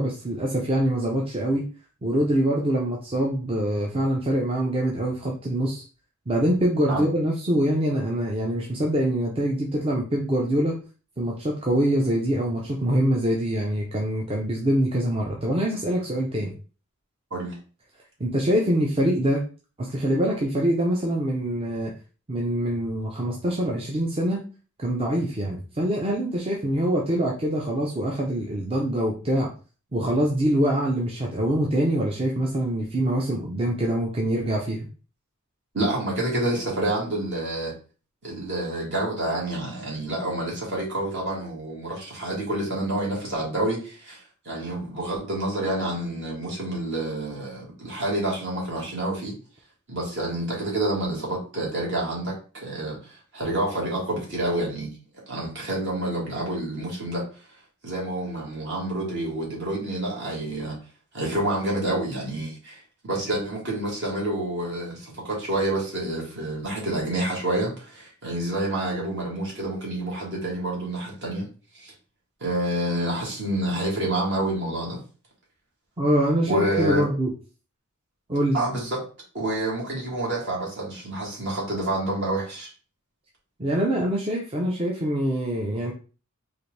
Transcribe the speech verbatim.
بس للاسف يعني ما ظبطش قوي. ورودري برضو لما اتصاب آه، فعلا فرق معاهم جامد قوي في خط النص. بعدين بيب اه جوارديولا نفسه، يعني انا انا يعني مش مصدق ان النتائج دي بتطلع من بيب جوارديولا في ماتشات قويه زي دي او ماتشات مهمه زي دي. يعني كان كان بيصدمني كذا مره. طب انا عايز اسالك سؤال تاني. قول لي. انت شايف ان الفريق ده، اصل خلي بالك الفريق ده مثلا من من من خمستاشر عشرين سنة كان ضعيف يعني، فهل هل انت شايف ان هو طلع كده خلاص واخد ال- الضجة وبتاع وخلاص دي الوقعة اللي مش هتقومه تاني، ولا شايف مثلا ان في مواسم قدام كده ممكن يرجع فيها؟ لا هما كده كده لسه فريق عنده ال- الجودة يعني يعني لا هما لسه فريق قوي طبعا ومرشح عادي كل سنة ان هو ينافس على الدوري. يعني بغض النظر يعني عن الموسم ال- الحالي ده عشان هما كانوا وحشين قوي فيه. بس يعني انت كده كده لما الاصابات ترجع عندك آه، هيرجعوا فريق اقوى بكتير قوي يعني. انا متخيل ان هم لو بيلعبوا الموسم ده زي ما هو مع- معاهم رودري ودي برويني لا هي هيفرقوا معاهم جامد قوي يعني. بس يعني ممكن بس يعملوا آه، صفقات شوية بس آه، في ناحية الأجنحة شوية. يعني زي ما جابوا مرموش كده ممكن يجيبوا حد تاني برضو الناحية التانية. آه، حاسس إن هيفرق معاهم قوي الموضوع ده. اه انا شايف كده و برضو. قول لي. اه بالظبط وممكن يجيبوا مدافع بس عشان حاسس ان خط الدفاع عندهم بقى وحش. يعني انا انا شايف انا شايف ان يعني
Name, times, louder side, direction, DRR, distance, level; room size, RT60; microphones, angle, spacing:
voice 1, 0.0-1.7 2.0-5.8 6.3-10.8 11.2-16.5 18.2-19.4 19.8-21.9 22.3-24.4 24.8-29.5 29.9-34.9 76.0-77.3 78.3-78.6 83.6-85.9, right 1 dB, 25° right, -1 dB, 0.5 m, -24 dB
voice 2, 35.7-37.7 38.2-44.2 44.5-49.3 49.9-52.3 52.6-55.0 55.3-57.2 57.8-60.8 61.1-71.5 71.7-71.9 72.4-75.0 76.4-77.0 78.5-79.0 79.3-82.7, right 1 dB, 55° right, -3 dB, 1.8 m, -28 dB
4.1 x 2.6 x 3.2 m, 0.36 s
head